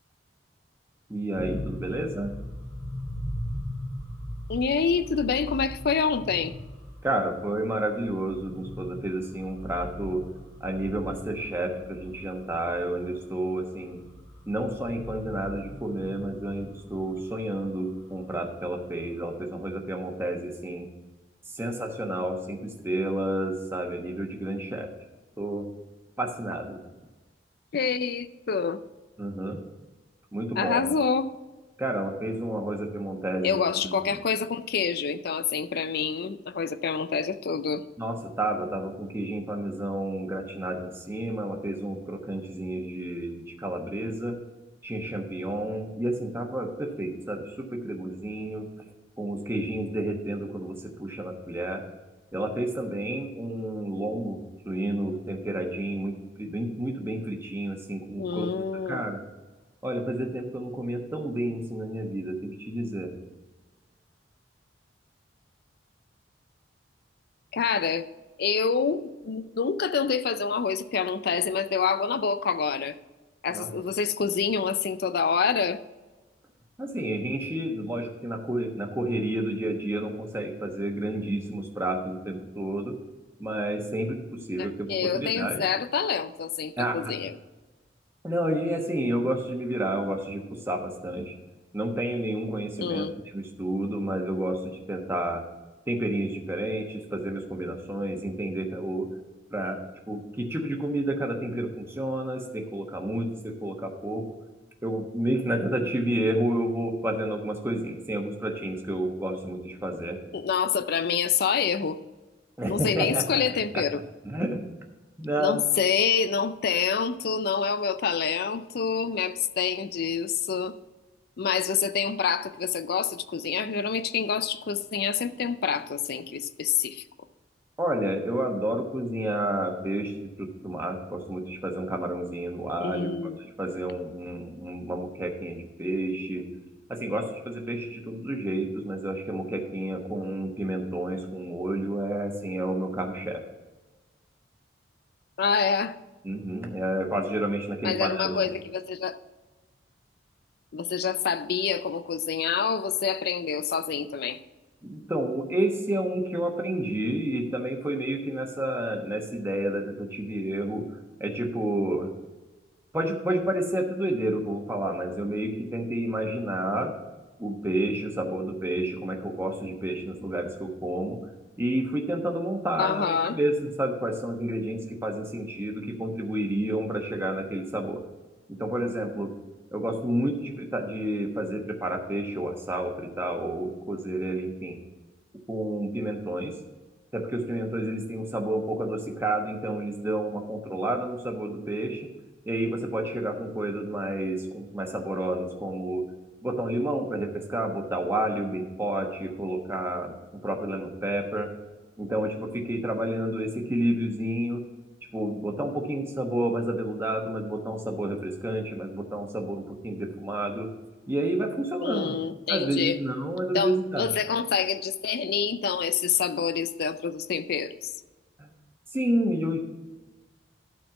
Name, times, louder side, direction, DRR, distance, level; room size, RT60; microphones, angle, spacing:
voice 1, 1.1-2.3 7.0-10.2 10.6-14.0 14.5-20.9 21.5-24.9 25.4-25.7 26.2-26.8 29.2-29.6 30.3-30.8 31.8-33.6 33.8-34.2 38.0-44.4 44.8-48.7 49.2-51.8 52.3-54.4 54.6-59.2 59.8-63.1 73.5-73.7 76.8-83.0 83.4-85.6 86.8-87.1 88.2-91.3 91.7-93.0 93.3-95.4 95.9-99.1 99.5-104.3 104.8-110.2 112.6-113.4 113.7-113.8 114.2-114.6 115.2-115.6 127.8-133.1 133.4-136.5 136.9-143.4 146.2-148.4 154.8-160.9 161.2-162.1 162.9-166.9 167.4-171.2 171.6-178.0 178.5-179.3 179.7-184.8 185.5-186.5 187.1-192.1 192.4-196.1 196.4-200.1 200.4-201.5 202.0-204.6 205.1-210.7 211.1-212.1 212.5-214.1 218.4-218.5 218.9-219.6, right 1 dB, 15° right, 2 dB, 1.1 m, -30 dB
sound 1, 1.4-19.2, equal, 30° left, 3.1 m, -40 dB
voice 2, 4.5-6.5 27.7-28.8 30.6-31.3 33.4-37.8 58.2-59.0 67.5-68.1 68.4-73.0 73.4-75.8 84.6-87.4 92.8-93.1 110.3-112.0 112.7-114.0 115.4-120.7 121.4-127.0 132.8-133.4 145.4-145.9 147.8-149.2 150.7-154.4 172.8-173.4 211.8-213.0 213.5-217.9, left 6 dB, 60° left, 14 dB, 0.4 m, -27 dB
12.0 x 4.3 x 5.9 m, 1.2 s
head